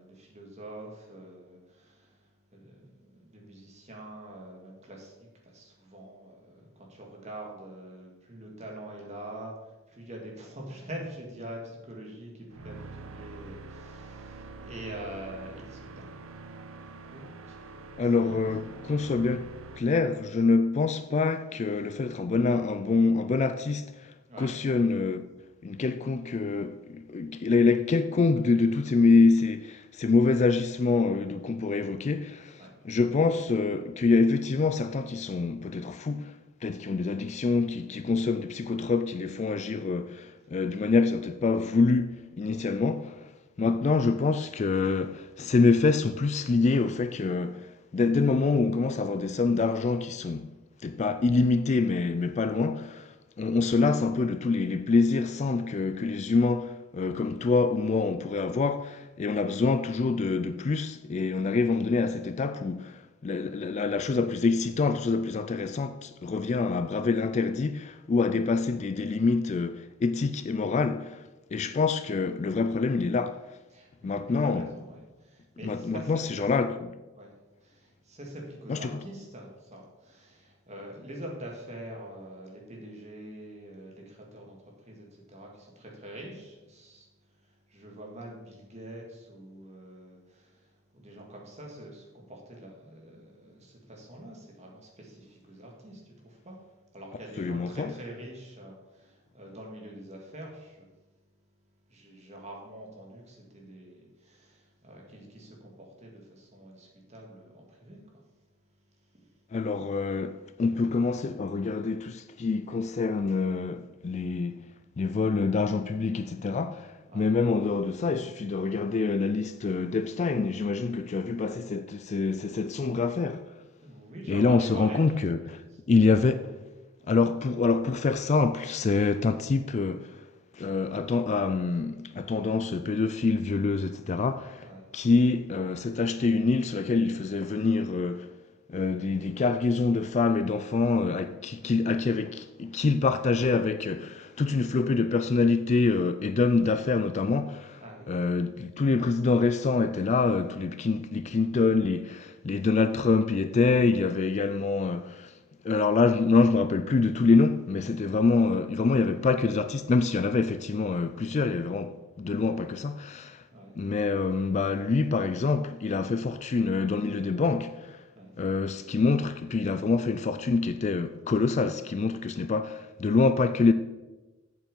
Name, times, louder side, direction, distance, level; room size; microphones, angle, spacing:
voice 1, 0.0-16.2 17.1-17.6 18.2-18.4 18.7-18.8 24.3-24.5 32.6-32.7 73.7-76.6 77.1-77.3 77.6-87.1 87.4-96.6 96.9-100.9 101.9-108.2 109.1-109.3 117.1-117.3 123.8-125.3 127.0-127.1 134.6-134.8 147.8-148.1 162.4-162.5 163.5-163.8 168.2-168.4, right 1 dB, 35° right, 2.0 m, -45 dB
sound 1, 12.5-19.8, right 3 dB, 75° right, 0.7 m, -45 dB
voice 2, 18.0-19.5 19.8-24.1 24.4-25.3 25.6-36.3 36.6-43.2 43.6-47.7 47.9-50.5 50.8-53.1 53.4-71.2 71.5-73.4 74.0-74.7 75.6-76.7 78.7-79.0 97.4-97.9 109.5-114.6 115.0-123.5 124.3-125.6 125.9-126.5 127.1-130.2 130.5-134.7 134.9-138.3 138.7-155.3 155.6-163.4 163.8-168.0 168.4-173.7, left 4 dB, 35° left, 0.3 m, -26 dB
8.1 x 7.2 x 5.4 m
head